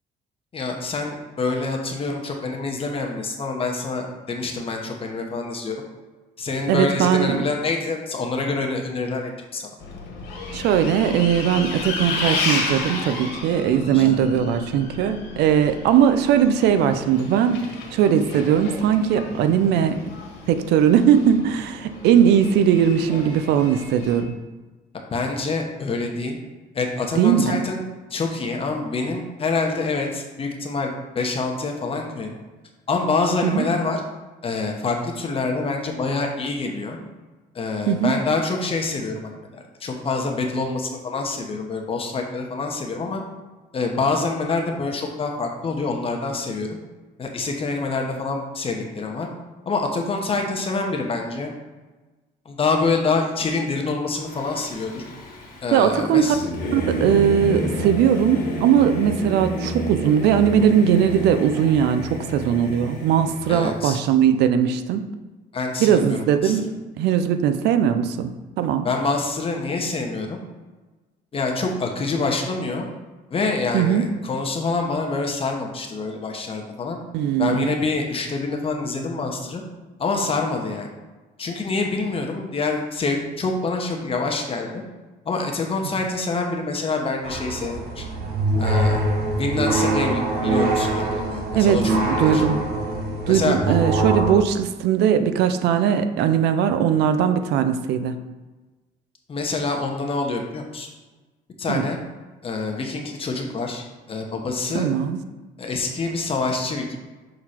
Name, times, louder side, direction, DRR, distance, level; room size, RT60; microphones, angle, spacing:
voice 1, 0.5-5.8 6.4-9.7 13.9-14.2 19.3-19.9 25.1-26.4 26.7-27.8 28.1-32.3 32.9-34.0 34.4-37.0 37.5-43.2 43.7-46.8 47.2-49.3 49.7-51.5 52.4-55.0 55.6-56.4 63.5-64.0 65.5-66.6 68.8-70.4 71.3-72.8 73.3-77.0 77.4-79.6 80.0-80.9 81.4-84.8 85.2-88.0 88.6-89.0 89.4-92.0 92.2-92.4 93.3-93.8 99.3-100.9 101.6-102.0 102.4-104.9 105.6-107.0, left 3 dB, 35° left, 2 dB, 1.1 m, -26 dB
voice 2, 6.7-7.4 10.5-17.6 17.9-20.0 20.5-24.3 27.1-27.6 33.4-33.7 37.9-38.1 55.7-56.4 56.7-65.1 65.8-66.7 67.0-68.9 73.7-74.1 77.1-77.7 91.5-92.6 93.3-98.1 101.7-101.8 104.7-105.2, right 8 dB, 80° right, 10 dB, 0.5 m, -19 dB
Bus, 9.8-24.2, left 4 dB, 90° left, 1.5 m, -32 dB
Singing / Musical instrument, 54.2-63.8, equal, 60° left, 1.6 m, -31 dB
Water Through Metal Pipe, 87.2-94.3, right 2 dB, 65° right, 1.0 m, -24 dB
6.5 x 3.9 x 4.3 m, 1.2 s
cardioid pair, 110°, 17 cm